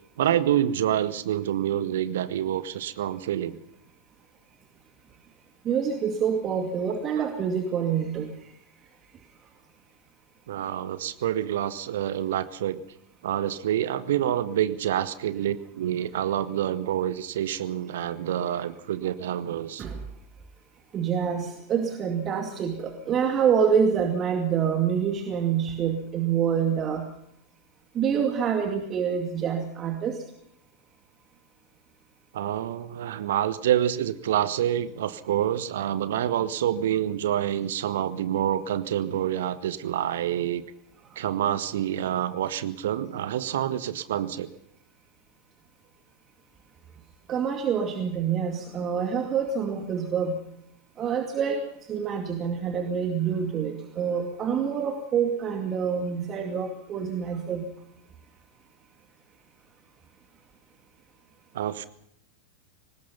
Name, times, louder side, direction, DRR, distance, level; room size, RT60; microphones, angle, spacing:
voice 1, 0.2-3.6 10.5-12.8 13.2-19.9 32.3-40.6 41.1-44.5 61.5-61.8, right 11 dB, 60° right, 14 dB, 1.3 m, -27 dB
voice 2, 5.6-8.3 19.8-20.0 20.9-27.1 27.9-30.2 47.3-50.4 51.0-51.6 51.9-57.7, right 7 dB, 30° right, 4 dB, 2.3 m, -26 dB
23.5 x 19.5 x 5.6 m, 0.75 s
figure-of-eight pair, 90°, 0 cm